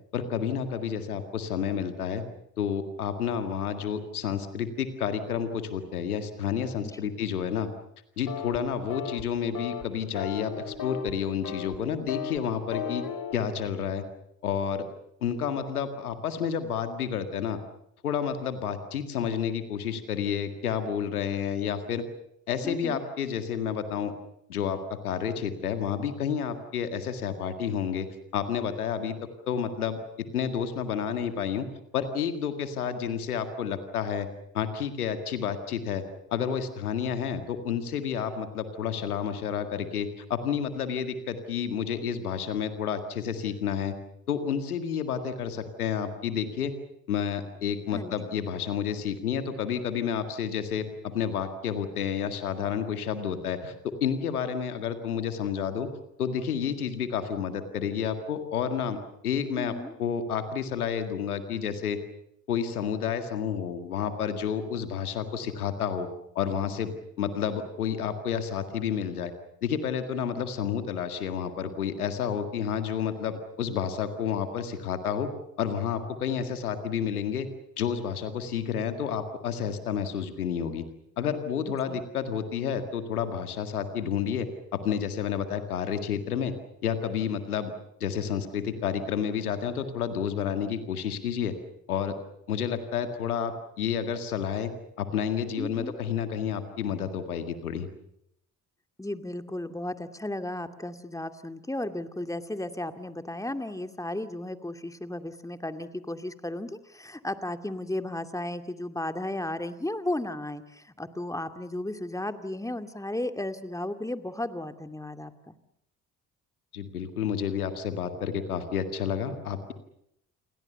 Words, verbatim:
पर कभी ना कभी जैसे आपको समय मिलता है, तो आप ना वहाँ जो सांस्कृतिक कार्यक्रम कुछ होते हैं या स्थानीय संस्कृति जो है ना, जी थोड़ा ना वो चीज़ों में भी कभी जाइए, आप एक्सप्लोर करिए उन चीज़ों को ना, देखिए वहाँ पर कि क्या चल रहा है। और उनका मतलब आपस में जब बात भी करते हैं ना, थोड़ा मतलब बातचीत समझने की कोशिश करिए, क्या बोल रहे हैं या फिर ऐसे भी हुँ, आपके जैसे मैं बताऊँ, जो आपका कार्य क्षेत्र है, वहाँ भी कहीं आपके ऐसे सहपाठी होंगे। आपने बताया अभी तक तो मतलब इतने दोस्त मैं बना नहीं पाई हूँ, पर एक दो के साथ जिनसे आपको लगता है, हाँ ठीक है, अच्छी बातचीत है। अगर वो स्थानीय हैं, तो उनसे भी आप मतलब थोड़ा सलाह-मशवरा करके अपनी मतलब ये दिक्कत कि मुझे इस भाषा में थोड़ा अच्छे से सीखना है, तो उनसे भी ये बातें कर सकते हैं आप कि देखिए, मैं एक हाँ मतलब जी। ये भाषा मुझे सीखनी है, तो कभी-कभी मैं आपसे जैसे अपने वाक्य होते हैं या साधारण कोई शब्द होता है, तो इनके बारे में अगर तुम मुझे समझा दो, तो देखिए ये चीज़ भी काफ़ी मदद करेगी आपको। और ना एक मैं हुँ, आपको आखिरी सलाह ये दूँगा कि जैसे कोई समुदाय समूह हो, वहाँ पर जो उस भाषा को सिखाता हो और वहाँ से मतलब कोई आपको या साथी भी मिल जाए। देखिए पहले तो ना मतलब समूह तलाशिए वहाँ पर कोई ऐसा हो कि हाँ, जो मतलब उस भाषा को वहाँ पर सिखाता हो और वहाँ आपको कई ऐसे साथी भी मिलेंगे, जो उस भाषा को सीख रहे हैं, तो आपको असहजता महसूस भी नहीं होगी। अगर वो थोड़ा जी। दिक्कत होती है, तो थोड़ा भाषा साथी ढूँढिए, अपने जैसे मैंने बताया कार्य क्षेत्र में या कभी मतलब जैसे सांस्कृतिक कार्यक्रम में भी जाते हैं, तो थोड़ा दोस्त बनाने की कोशिश कीजिए। और मुझे लगता है थोड़ा आप ये अगर सलाहें अपनाएँगे हुँ, जीवन में, तो हुँ। कहीं न कहीं आपकी मदद हो पाएगी थोड़ी। जी, बिल्कुल, बहुत अच्छा लगा आपका सुझाव सुन के और बिल्कुल जैसे-जैसे आपने बताया मैं ये सारी जो है कोशिशें भविष्य में करने की कोशिश करूँगी अ, ताकि मुझे भाषाएँ की जो बाधाएँ आ रही हैं वो ना आएँ। अ, तो आपने जो भी सुझाव दिए हैं उन सारे अ, सुझावों के लिए बहुत-बहुत धन्यवाद आपका। जी, बिल्कुल मुझे भी आपसे बात करके काफ़ी अच्छा लगा। आपकी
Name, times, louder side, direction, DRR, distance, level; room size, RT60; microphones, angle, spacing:
voice 1, 0.1-2.2 2.6-7.7 8.2-13.0 13.3-14.0 14.4-14.9 15.2-17.6 18.0-22.0 22.5-24.1 24.5-28.1 28.3-29.2 29.5-31.7 31.9-34.3 34.5-36.0 36.3-43.9 44.3-46.7 47.1-55.9 56.2-59.0 59.2-59.7 60.0-62.0 62.5-66.1 66.4-66.9 67.2-69.3 69.6-75.3 75.6-77.5 77.8-80.8 81.2-86.5 86.8-87.7 88.0-91.5 91.9-92.1 92.5-93.5 93.8-94.7 95.0-97.9 116.7-119.7, left 7 dB, 90° left, 8 dB, 2.0 m, -30 dB
voice 2, 6.8-7.2 22.6-23.0 47.9-48.3 59.6-59.9 81.7-82.0 95.6-96.0 99.0-115.6, left 1 dB, 5° left, 8 dB, 2.4 m, -34 dB
sound 1, 8.3-8.6 8.9-9.2 9.5-9.8 10.1-11.1 11.4-11.8 12.1-12.4 12.7-13.3, left 8 dB, 55° left, 2.5 m, -34 dB
28.5 x 22.5 x 6.9 m, 0.77 s
hypercardioid pair, 45°, 43 cm